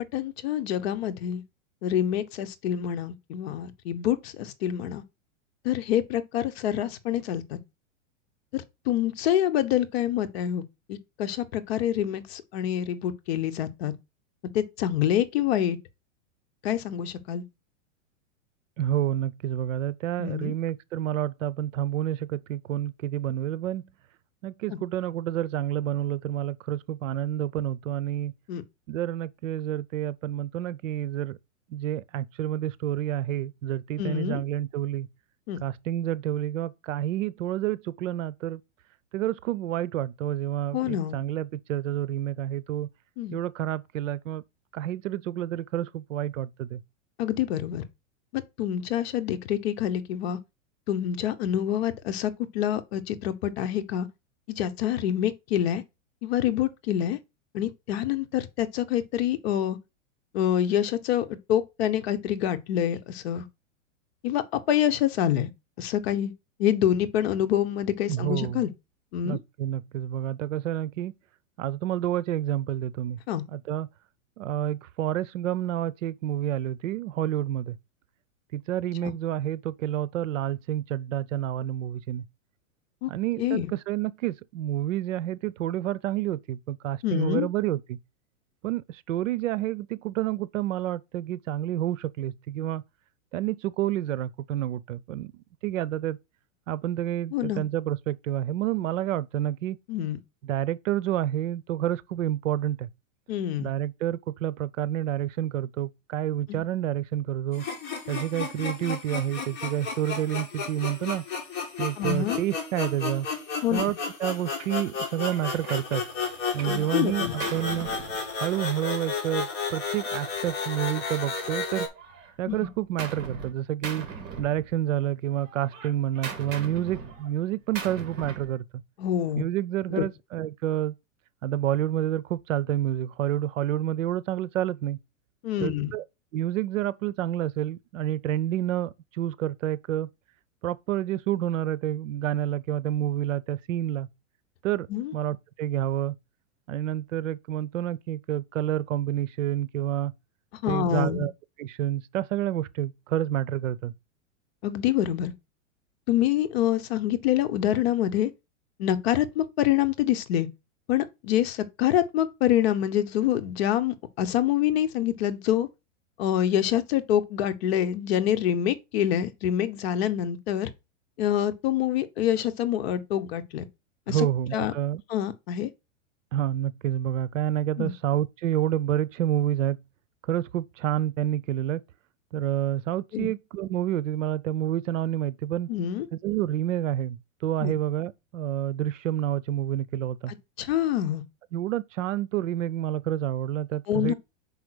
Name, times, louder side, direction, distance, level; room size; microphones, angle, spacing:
voice 1, 0.0-1.4 1.8-5.0 5.6-7.6 8.5-10.6 10.9-13.9 14.5-15.8 16.6-17.4 20.2-20.5 24.7-24.8 28.5-28.6 34.0-34.4 35.5-35.6 40.7-41.2 43.2-43.4 47.2-47.8 48.3-50.4 50.9-54.1 54.5-55.8 56.2-57.2 57.5-59.8 60.3-63.4 64.2-65.5 65.8-66.3 66.6-68.7 69.1-69.4 73.3-73.4 79.0-79.1 83.0-83.1 83.4-83.7 87.0-87.5 97.3-97.6 99.9-100.2 103.3-103.7 106.5-106.6 112.0-112.4 113.6-113.9 116.6-117.3 122.5-122.6 129.0-129.4 130.0-130.1 135.4-135.9 144.9-145.1 150.6-151.3 154.6-155.3 156.1-158.3 158.8-160.5 160.9-165.7 166.2-170.7 171.2-173.6 174.1-174.3 174.5-174.7 175.1-175.7 177.8-177.9 183.1-183.3 185.7-186.1 187.6-187.7 190.6-191.2 193.9-194.1, left 11 dB, 50° left, 1.0 m, -26 dB
voice 2, 18.8-23.9 24.4-28.3 28.9-31.4 31.7-35.1 35.6-38.6 39.1-42.9 43.3-44.4 44.7-46.8 68.1-68.6 69.2-71.1 71.6-73.2 73.5-73.9 74.4-77.8 78.5-82.2 83.1-88.0 88.6-92.8 93.3-95.3 95.6-96.2 96.7-99.8 100.4-102.9 103.6-107.6 108.1-111.2 111.8-113.3 113.7-116.0 116.5-117.9 118.4-121.9 122.4-124.1 124.4-128.6 129.3-130.9 131.4-135.0 135.6-136.0 136.3-140.1 140.6-144.1 144.6-144.9 145.1-146.2 146.7-150.1 150.7-151.3 151.6-153.9 174.1-175.0 176.3-179.8 180.3-181.8 182.3-185.7 186.2-190.3 191.5-194.1, right 12 dB, 75° right, 0.7 m, -29 dB
sound 1, 107.5-121.9, left 5 dB, 25° left, 2.4 m, -33 dB
Gunshot gunfire, 114.6-114.8 115.3-116.8 117.1-118.8 119.8-121.6 122.0-123.5 123.8-125.1 125.4-128.6, right 5 dB, 35° right, 2.4 m, -41 dB
5.5 x 4.9 x 6.2 m
supercardioid pair, 155°, 38 cm